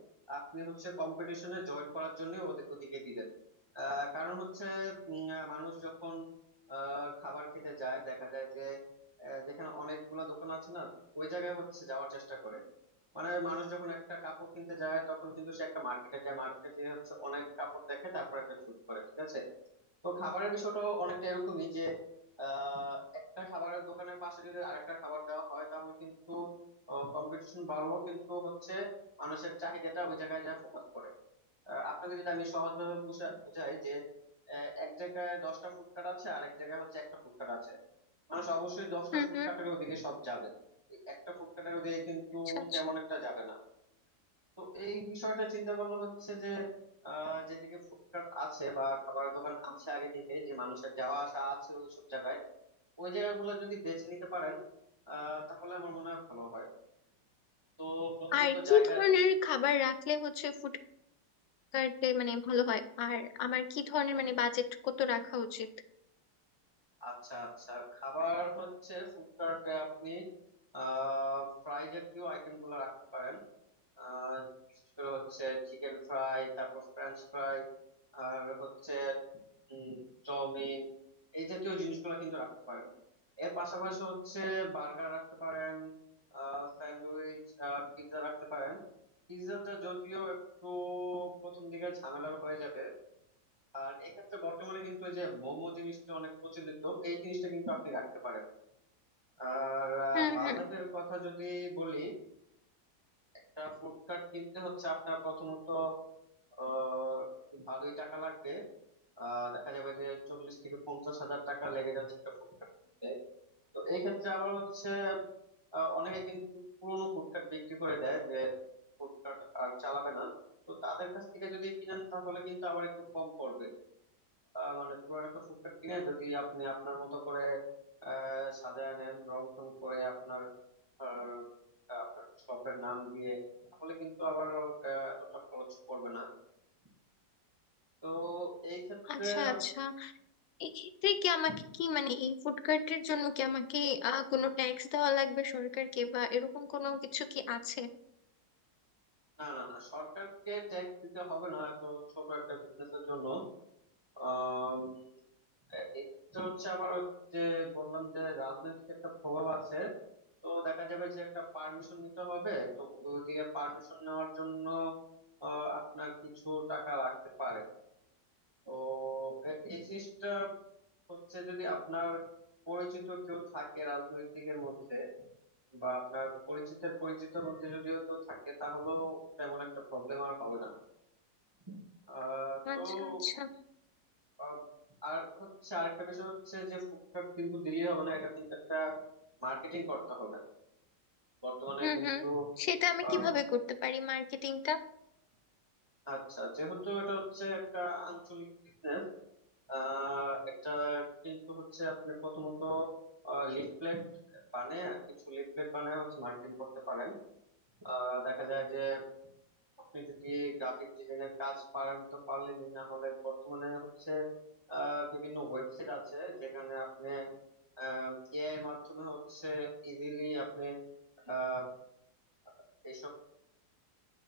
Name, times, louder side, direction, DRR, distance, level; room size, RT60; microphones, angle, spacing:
voice 1, 0.3-3.3 3.7-6.3 6.7-8.8 9.2-10.9 11.1-12.6 13.1-18.4 18.9-19.4 20.0-21.9 22.4-26.5 26.9-28.9 29.2-31.1 31.7-34.0 34.5-35.7 35.9-37.1 37.4-37.8 38.3-39.2 39.5-40.5 41.1-41.2 41.6-43.6 44.6-46.7 47.0-47.8 48.1-52.4 53.0-54.6 55.1-56.7 57.8-59.0 67.0-69.1 69.4-70.2 70.7-73.4 74.0-74.4 75.0-77.6 78.1-79.2 79.7-80.9 81.3-82.9 83.4-85.9 86.3-88.8 89.3-90.4 90.6-92.9 93.7-98.4 99.4-102.1 103.6-105.9 106.6-108.6 109.2-112.0 113.0-113.2 113.7-115.2 115.7-118.5 119.0-120.3 120.7-123.7 124.5-125.3 125.8-127.6 128.0-130.5 131.0-131.4 131.9-133.4 133.8-135.2 135.5-136.3 138.0-139.6 149.4-150.9 151.1-153.4 154.2-155.0 155.7-156.0 156.3-157.0 157.3-158.8 159.2-159.9 160.4-164.9 165.4-166.1 166.4-167.6 168.7-170.5 171.1-172.2 172.7-175.1 175.7-180.7 181.7-181.8 182.1-183.2 184.4-184.6 185.0-186.8 187.1-189.0 189.4-190.4 191.4-192.4 193.0-193.2 196.1-198.5 198.8-199.0 199.7-202.9 203.2-204.0 204.3-205.0 205.3-206.5 206.9-207.1 207.8-209.0 209.9-214.2 214.7-217.2 217.8-220.8 221.3-221.6 222.8-223.1, right 1 dB, 20° right, -2 dB, 1.0 m, -38 dB
voice 2, 39.1-39.5 42.6-42.8 58.3-60.5 61.7-65.7 100.1-100.7 139.1-140.1 140.6-141.5 141.8-147.9 182.7-183.5 191.8-192.2 192.6-194.8, left 7 dB, 85° left, 11 dB, 1.3 m, -32 dB
7.9 x 3.5 x 5.8 m, 0.77 s
omnidirectional pair, 2.0 m